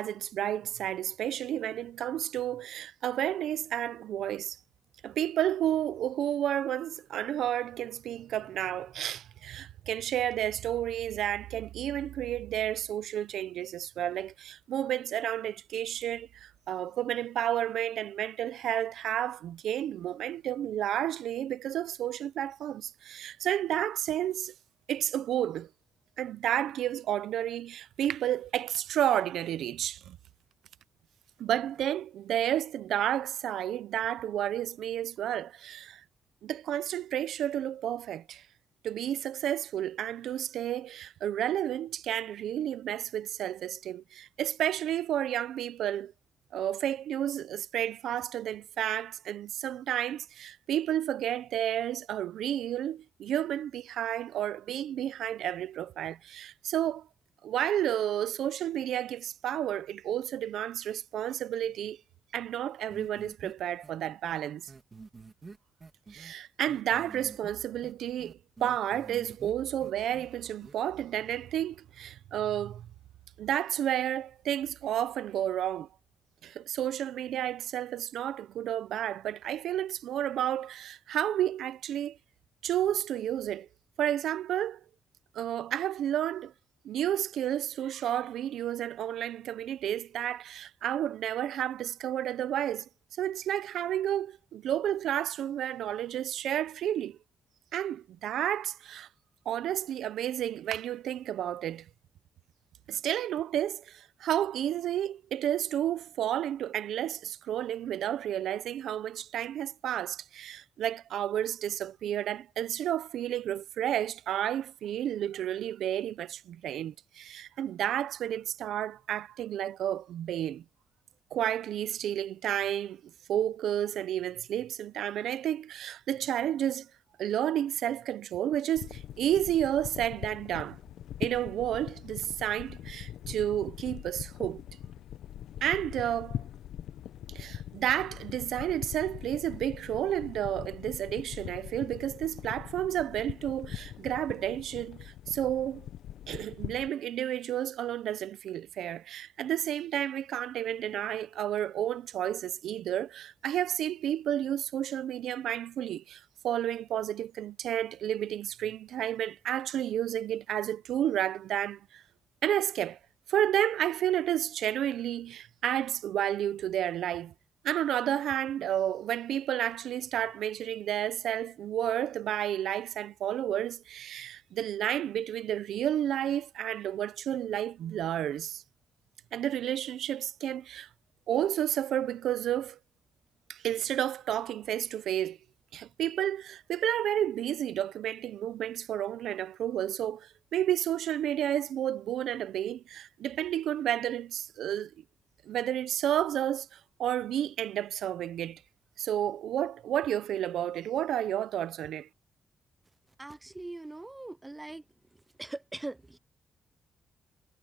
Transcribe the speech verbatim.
its bright side, especially when it comes to awareness and voice. People who who were once unheard can speak up now, can share their stories, and can even create their social changes as well. Like movements around education, uh, women empowerment, and mental health have gained momentum largely because of social platforms. So, in that sense, it's a boon, and that gives ordinary people extraordinary reach. But then there's the dark side that worries me as well, the constant pressure to look perfect, to be successful, and to stay relevant can really mess with self esteem, especially for young people. Uh, fake news spread faster than facts, and sometimes people forget there's a real human behind or being behind every profile. So, while uh, social media gives power, it also demands responsibility, and not everyone is prepared for that balance. And that responsibility part is also very much important, and I think uh, that's where things often go wrong. Social media itself is not good or bad, but I feel it's more about how we actually choose to use it. For example, uh, I have learned new skills through short videos and online communities that I would never have discovered otherwise. So it's like having a global classroom where knowledge is shared freely. And that's honestly amazing when you think about it. Still, I notice how easy it is to fall into endless scrolling without realizing how much time has passed. Like hours disappeared, and instead of feeling refreshed, I feel literally very much drained. And that's when it starts acting like a bane, quietly stealing time, focus, and even sleep sometime. And I think the challenge is learning self control, which is easier said than done in a world designed to keep us hooked. And uh, that design itself plays a big role in the in this addiction, I feel, because these platforms are built to grab attention. So blaming individuals alone doesn't feel fair. At the same time, we can't even deny our own choices either. I have seen people use social media mindfully, following positive content, limiting screen time, and actually using it as a tool rather than an escape. For them, I feel it is genuinely adds value to their life. And on the other hand, uh, when people actually start measuring their self worth by likes and followers, the line between the real life and the virtual life blurs. And the relationships can also suffer because of, instead of talking face to face, people people are very busy documenting movements for online approval. So maybe social media is both boon and a bane, depending on whether it's uh, whether it serves us or we end up serving it. So what what you feel about it? What are your thoughts on it? Actually, you know, like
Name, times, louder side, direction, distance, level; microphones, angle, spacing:
voice 1, 0.0-4.6 5.0-24.5 24.9-25.7 26.2-30.2 31.4-36.0 36.4-38.4 38.8-46.1 46.5-57.1 57.4-62.0 62.3-64.6 66.1-72.9 73.4-75.9 76.4-82.2 82.6-83.7 84.0-84.8 85.3-86.5 86.8-92.9 93.2-97.2 97.7-99.1 99.5-101.9 102.9-120.6 121.3-123.0 123.3-126.9 127.2-130.8 131.2-134.6 135.6-136.4 137.3-145.9 146.3-162.0 162.4-163.0 163.3-167.3 167.6-178.6 179.3-180.9 181.3-182.8 183.5-185.4 185.7-194.9 195.5-198.6 199.0-202.1, right 11 dB, 85° right, 0.6 m, -31 dB
sound 1, 62.9-63.5 63.8-63.9 64.2-64.3 64.7-66.3 66.7-67.5 67.8-69.5 69.8-70.3 70.6-70.7, right 4 dB, 30° right, 2.5 m, -48 dB
sound 2, 128.7-146.9, left 11 dB, 85° left, 0.8 m, -42 dB
voice 2, 203.2-204.8 205.4-206.2, right 2 dB, 15° right, 0.4 m, -41 dB
cardioid pair, 130°, 0 cm